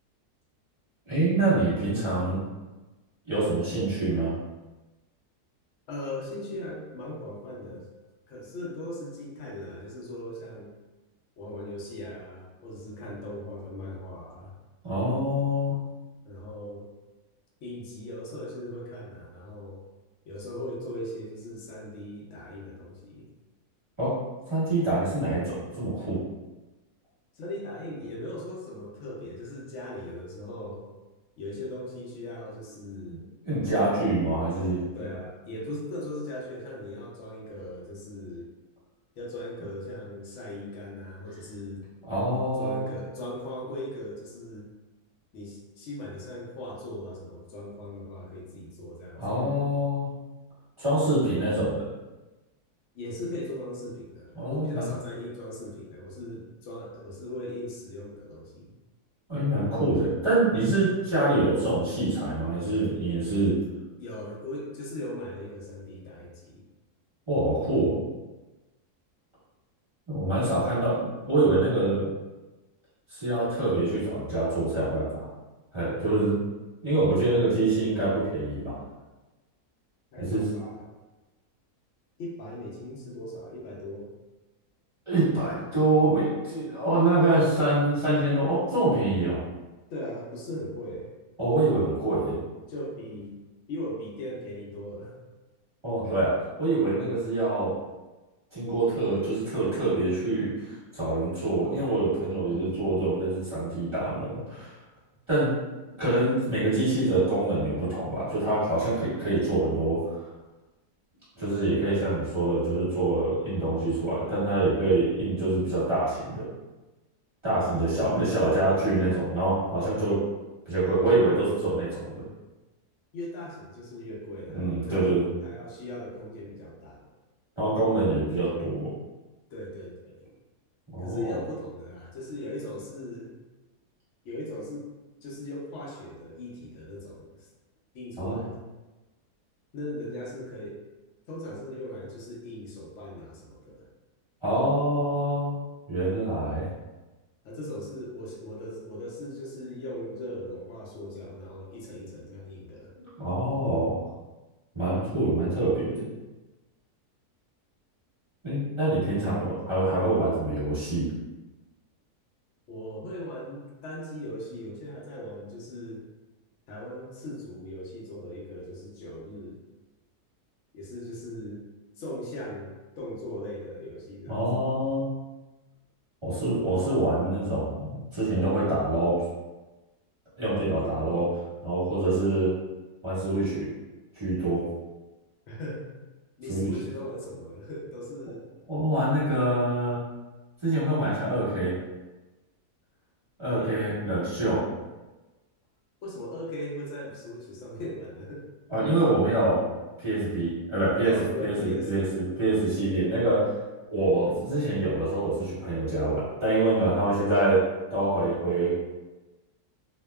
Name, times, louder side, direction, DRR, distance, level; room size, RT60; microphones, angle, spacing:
voice 1, 1.1-2.4 3.3-4.3 14.8-15.8 24.0-24.1 24.5-26.2 33.1-34.8 42.1-42.9 49.2-50.1 50.8-51.9 54.3-54.9 59.3-63.6 67.3-68.0 70.1-72.1 73.1-75.2 75.7-76.3 76.8-78.7 80.2-80.4 85.1-89.4 91.4-92.4 95.8-97.8 98.5-104.7 105.3-105.5 106.0-110.0 111.3-116.4 117.4-120.2 120.6-122.2 124.5-125.2 127.6-128.9 130.9-131.4 138.2-138.4 144.4-145.6 145.9-146.7 153.0-154.0 154.7-156.1 158.4-161.1 174.3-175.1 176.2-179.2 180.4-181.3 181.6-182.5 183.0-183.7 184.2-184.6 186.5-186.7 188.7-190.0 190.6-191.7 193.4-194.6 198.7-199.6 200.0-201.1 201.4-203.5 203.8-207.6 207.9-208.7, right 2 dB, 20° right, -12 dB, 1.1 m, -25 dB
voice 2, 5.9-7.9 8.3-10.7 11.4-14.6 16.2-16.9 17.6-19.8 20.3-23.2 27.3-30.8 31.4-33.2 34.9-38.5 39.2-41.8 42.6-44.7 45.3-49.2 52.9-58.7 64.0-66.6 80.1-80.9 82.2-84.1 89.9-91.1 92.7-93.3 93.7-95.2 117.9-118.7 123.1-125.1 125.4-127.1 129.5-130.2 131.0-133.4 134.2-134.9 135.2-137.5 137.9-138.6 139.7-140.8 141.3-143.9 147.4-152.9 162.7-166.0 166.7-169.6 170.7-171.6 172.0-174.7 180.7-181.3 185.5-185.9 186.4-188.4 193.6-193.8 196.0-198.5 201.0-202.8 207.1-207.4, left 1 dB, 65° left, -3 dB, 0.7 m, -38 dB
2.7 x 2.2 x 2.2 m, 1.1 s
omnidirectional pair, 1.7 m